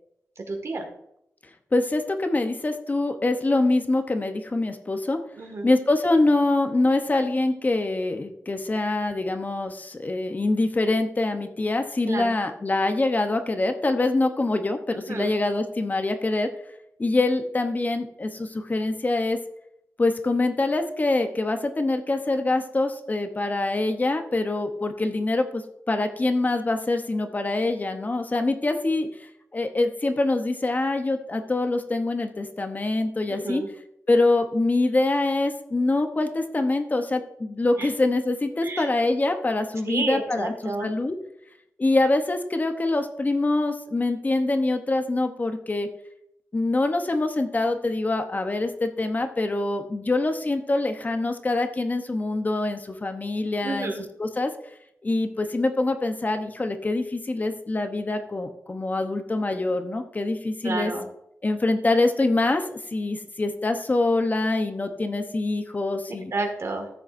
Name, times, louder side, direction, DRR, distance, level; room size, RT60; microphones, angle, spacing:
voice 1, 0.4-0.9 5.4-5.7 12.1-12.3 14.9-15.3 33.3-33.7 37.8-37.9 38.6-38.9 39.9-40.9 53.6-54.0 60.6-61.1 66.3-66.9, right 3 dB, 55° right, 4 dB, 1.8 m, -30 dB
voice 2, 1.7-5.2 5.6-16.5 17.0-19.4 20.0-25.6 25.9-29.3 29.5-33.6 34.1-41.2 41.8-45.9 46.5-53.9 54.2-54.5 55.0-60.9 61.4-66.3, left 2 dB, 30° left, 7 dB, 0.8 m, -24 dB
14.5 x 6.7 x 2.6 m, 0.79 s
wide cardioid pair, 105°, 6 cm